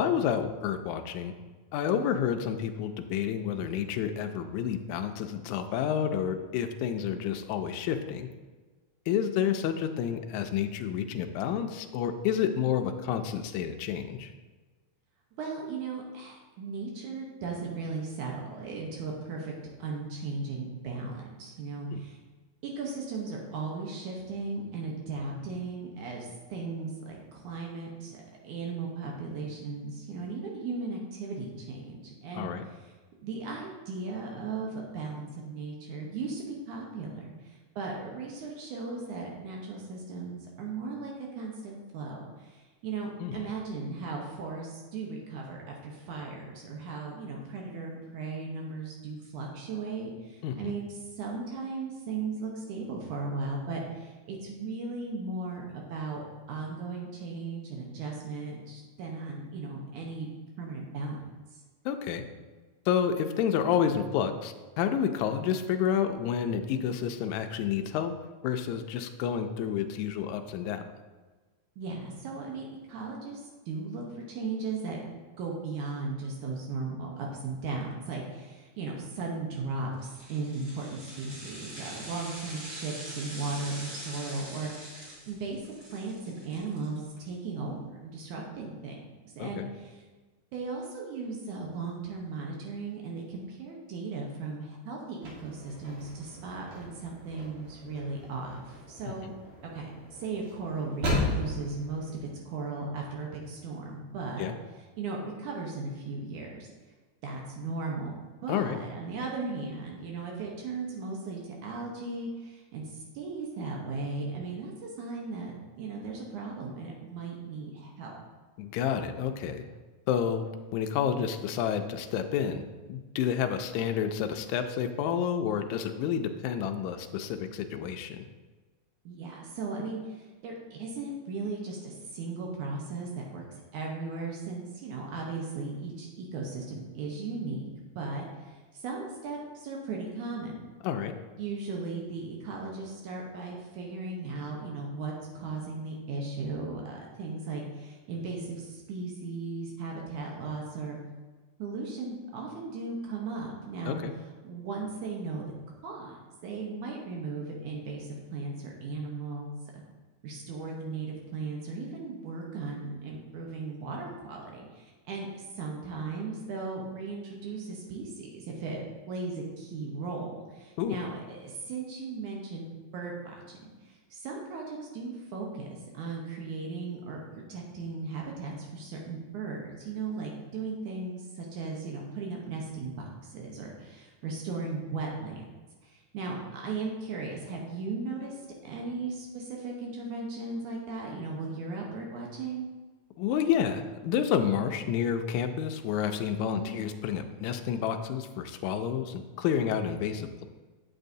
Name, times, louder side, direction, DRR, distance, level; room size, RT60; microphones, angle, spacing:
voice 1, 0.0-1.3 1.7-8.3 9.1-14.3 21.9-22.0 32.4-32.7 43.2-43.5 50.4-50.7 61.9-62.3 62.9-68.1 68.4-70.8 89.4-89.7 99.1-99.3 104.4-104.5 108.5-108.8 118.6-119.6 120.1-128.2 140.8-141.2 153.9-154.1 170.8-171.0 193.2-200.4, left 8 dB, 80° left, 6 dB, 1.8 m, -30 dB
voice 2, 15.4-19.5 19.8-22.2 22.6-32.8 33.2-50.9 51.2-56.2 56.5-60.3 60.6-61.2 71.8-79.9 80.3-84.9 85.3-89.0 89.4-90.0 90.5-99.3 99.7-99.9 100.2-104.5 105.0-106.7 107.2-108.1 108.4-118.1 129.1-133.4 133.7-137.7 138.0-140.6 141.4-151.0 151.6-154.0 154.4-155.5 155.8-159.6 160.2-165.3 165.6-173.6 174.1-185.4 185.8-188.4 188.6-192.7 196.4-196.7, right 3 dB, 75° right, -1 dB, 2.4 m, -37 dB
sound 1, 80.0-87.3 87.6-87.7, right 1 dB, 35° right, 3.1 m, -44 dB
sound 2, 95.2-102.2, left 1 dB, 60° right, 2.8 m, -36 dB
8.2 x 7.7 x 2.7 m, 1.3 s
omnidirectional pair, 3.7 m